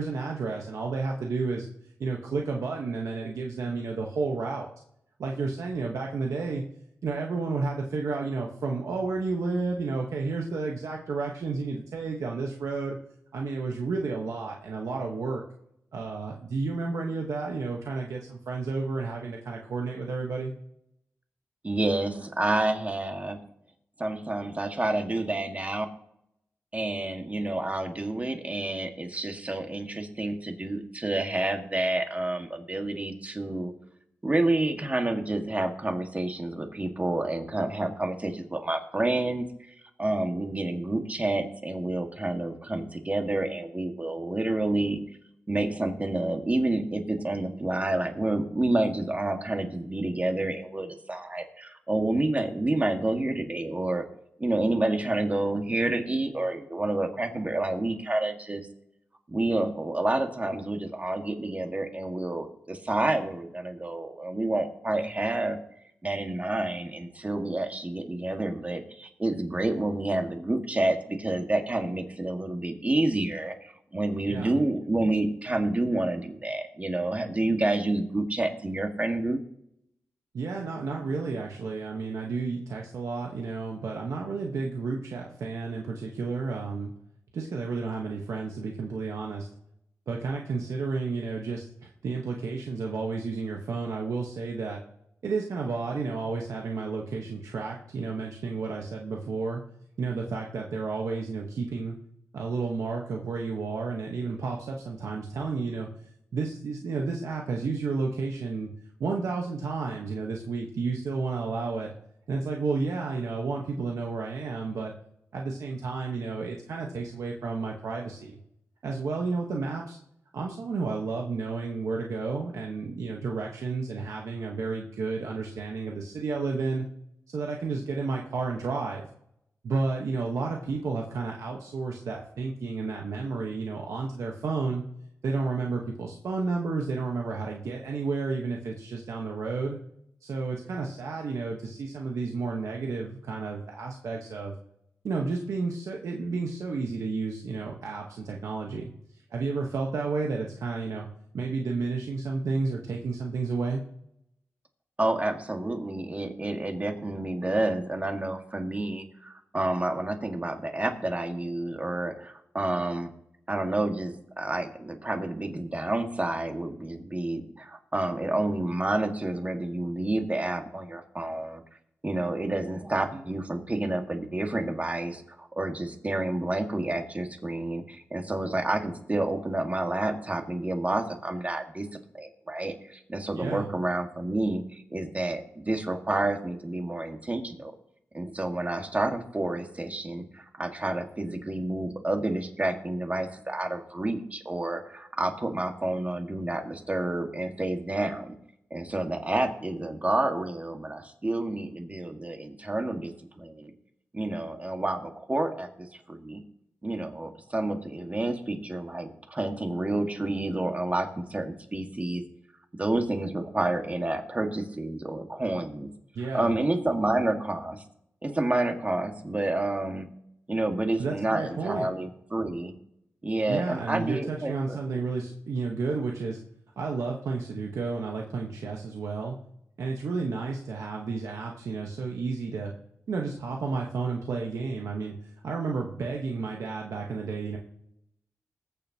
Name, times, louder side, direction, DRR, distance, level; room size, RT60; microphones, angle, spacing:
voice 1, 0.0-1.7 2.0-4.7 5.2-6.6 7.0-13.0 13.3-15.4 15.9-20.5 74.3-74.5 80.3-86.9 87.3-89.5 90.1-94.8 95.2-99.6 100.0-102.0 102.3-105.9 106.3-108.7 109.0-111.9 112.3-114.9 115.3-118.4 118.8-120.0 120.3-126.9 127.3-129.1 129.6-134.8 135.2-139.8 140.2-144.6 145.0-148.9 149.3-151.1 151.3-153.8 183.4-183.7 216.1-216.5 221.0-221.9 223.5-226.4 226.8-229.4 229.8-232.7 233.1-235.2 235.4-237.6, right 4 dB, 80° right, 0 dB, 1.1 m, -31 dB
voice 2, 21.6-23.4 24.0-25.8 26.7-33.7 34.2-39.5 40.0-45.0 45.5-54.0 54.4-58.7 59.3-65.6 66.0-79.4 155.0-163.1 163.5-171.6 172.0-181.9 182.1-187.7 188.1-198.3 198.7-203.7 204.1-206.4 206.8-212.2 212.8-215.9 216.3-217.8 218.2-220.1 220.5-222.7 223.2-224.8, right 2 dB, 30° right, 4 dB, 1.7 m, -29 dB
20.5 x 7.2 x 2.9 m, 0.75 s
cardioid pair, 50°, 5 cm